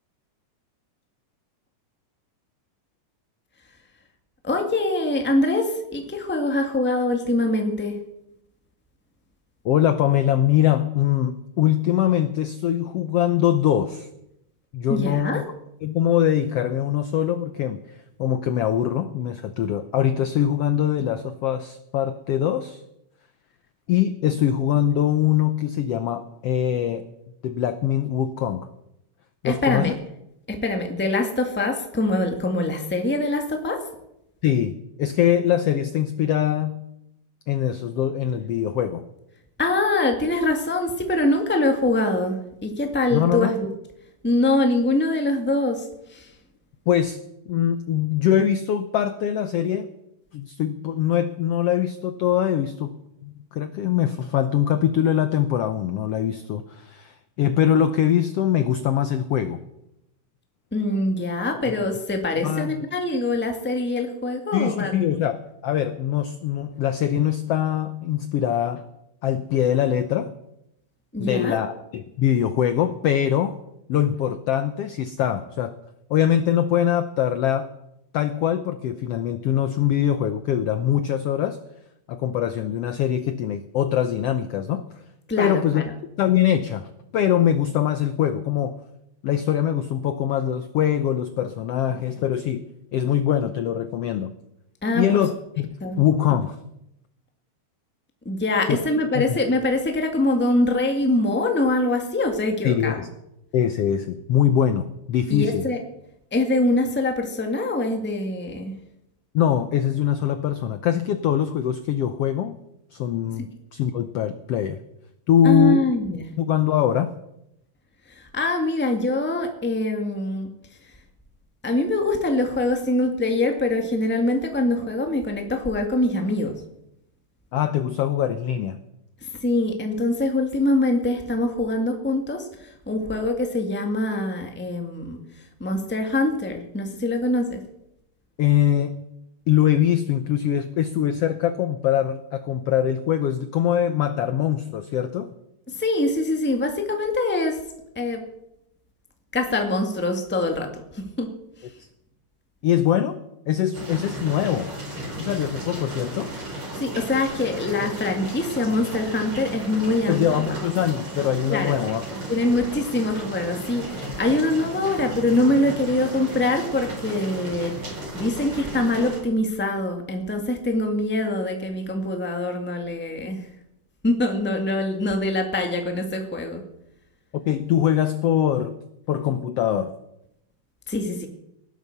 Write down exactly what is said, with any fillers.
Oye, Andrés, ¿y qué juegos has jugado últimamente? Hola Pamela, mira, mm, últimamente estoy jugando dos. Yo no, ¿Ya? no sé cómo dedicarme a uno solo porque como que me aburro, me saturo. Ahorita estoy jugando The Last of Us parte dos y estoy jugando uno que se llama eh, The Black Myth Wukong. ¿Los conoces? Espérame, espérame. ¿The Last of Us como, como la serie de Last of Us? Sí, es que la serie está inspirada en esos dos, en el videojuego. Ah, tienes razón, sí, pero nunca lo he jugado. ¿Y qué No, tal no, tú has... no. No, ninguno de los dos. Pues mm, yo he visto parte de la serie, estoy po- no, he- no la he visto toda, he visto, creo que me fa- falta un capítulo de la temporada uno, no la he visto. Eh, pero lo que he visto me gusta más el juego. Mm, ya, pero ¿se parecen en Ah, algo la serie y el juego? sí, ¿O sí, sí, va- o sea, a ver, no s- no- la serie no está inspirada al pie de la letra de ¿Ya? la del videojuego, pero lo importante sí está. O sea, obviamente no pueden adaptarla tal cual porque finalmente uno es un videojuego que dura muchas horas a comparación de una serie que tiene otras dinámicas, ¿no? Pero Claro, pues la claro. serie está bien hecha, pero me gusta más el juego, como la historia me gusta un poco más los juegos, los personajes, pero sí, es muy bueno, te lo recomiendo. Y Ah, el otro, perfecto. Wukong, Ya, que ese me parece, me parece que era como Don Rey Mono o algo así, o sea, sí, equivocada. ese, ese, ese, muy bueno, ¿Y difícil. ese es de una sola persona o es de... No, ese es de una sola persona. Casi que todos los juegos que yo juego son Sí. single pa- player. Ah, ¿Tú ya. jugando ahora? Ah, mira, yo... em, a mí me gustan los juegos single player, pero generalmente cuando juego me conecto a jugar con mis amigos. Ah, ¿te gusta jugar en línea? Sí, entonces últimamente estamos jugando juntos un juego que se llama em, Monster Hunter. No sé si lo conoces. Eh, lo he visto, inclusive es- estuve cerca a comprar, a comprar el juego. Es como de matar monstruos, ¿cierto? Sí, sí, sí, sí. Básicamente es eh, cazar monstruos todo el rato. Es- Y es bueno, ese es, ese es nuevo. Ese salió hace poco, ¿cierto? Sí, o sea, es que la franquicia Monster Hunter es muy Pues lleva antigua. muchos años, pero hay uno Claro, nuevo. ¿Ah? tienen muchísimos juegos, sí. Hay uno nuevo ahora, pero no me lo he querido comprar porque dicen que está mal optimizado. Entonces tengo miedo de que mi computador no le... No, no, no, no dé la talla con ese juego. Ok, tú juegas por, por computador. Sí, sí, sí.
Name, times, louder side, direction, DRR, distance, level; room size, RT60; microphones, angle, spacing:
voice 1, 4.4-8.0 14.9-15.4 29.4-29.9 30.5-33.8 39.6-42.4 42.6-43.7 44.2-46.3 60.7-65.2 71.1-71.6 85.3-85.9 94.8-95.2 95.8-96.0 98.2-103.0 105.3-105.8 106.3-108.8 115.4-116.3 118.1-120.5 121.6-126.5 129.2-135.2 135.6-137.6 145.7-147.6 147.9-148.2 149.3-150.7 150.9-151.3 156.7-160.6 161.5-161.8 162.3-167.7 168.1-173.5 174.0-176.6 180.9-181.3, left 2 dB, 5° left, 4 dB, 1.0 m, -24 dB
voice 2, 9.6-14.1 14.7-15.4 15.8-17.8 18.2-22.8 23.9-27.1 27.4-28.7 29.4-30.0 34.4-36.8 37.5-39.0 43.1-43.5 46.9-47.2 47.5-49.9 50.3-59.6 61.7-61.9 62.4-62.8 64.5-68.8 69.2-70.3 71.2-73.5 73.9-75.8 76.1-77.7 78.1-81.6 82.1-84.8 85.4-85.8 86.2-88.8 89.2-92.6 92.9-94.3 94.9-95.7 96.0-96.6 98.7-98.8 99.1-99.4 102.6-103.1 103.5-105.6 109.3-112.6 112.9-114.8 115.3-115.9 116.4-117.1 127.5-128.8 138.4-139.0 139.5-145.3 152.6-153.2 153.5-154.7 155.1-156.3 160.1-162.1 177.3-178.8 179.1-179.9, left 10 dB, 85° left, 10 dB, 1.3 m, -22 dB
sound 1, 153.7-169.2, right 1 dB, 35° right, 5.2 m, -34 dB
18.0 x 12.0 x 6.7 m, 0.83 s
omnidirectional pair, 3.8 m